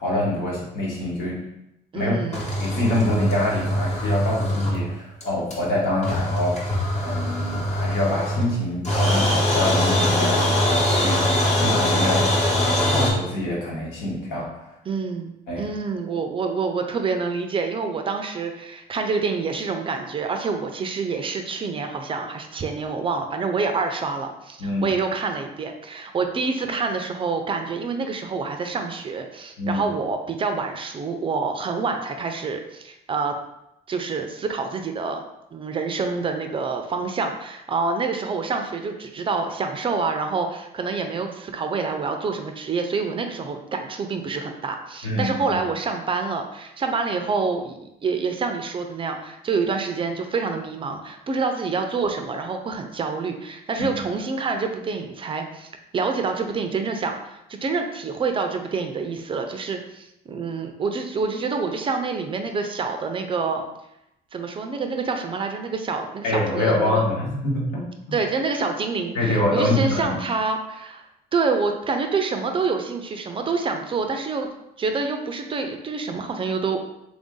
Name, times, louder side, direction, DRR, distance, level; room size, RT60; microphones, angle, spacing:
voice 1, 0.0-1.4 1.9-2.1 2.6-14.7 15.5-15.7 24.6-24.9 29.6-29.8 45.0-45.6 53.8-53.9 66.2-68.2 69.1-70.2, left 1 dB, 80° left, -4 dB, 1.4 m, -25 dB
voice 2, 1.9-2.5 14.9-15.3 15.6-33.3 33.9-35.2 35.5-63.6 64.3-67.0 68.1-71.0 71.3-74.5 74.8-76.8, right 4 dB, 30° right, 5 dB, 0.4 m, -27 dB
sound 1, 2.3-4.9 5.2-5.3 5.5-5.6 6.0-8.6 8.8-13.1, left 1 dB, 40° left, 1.1 m, -22 dB
3.4 x 2.6 x 3.7 m, 0.84 s
cardioid pair, 110°, 17 cm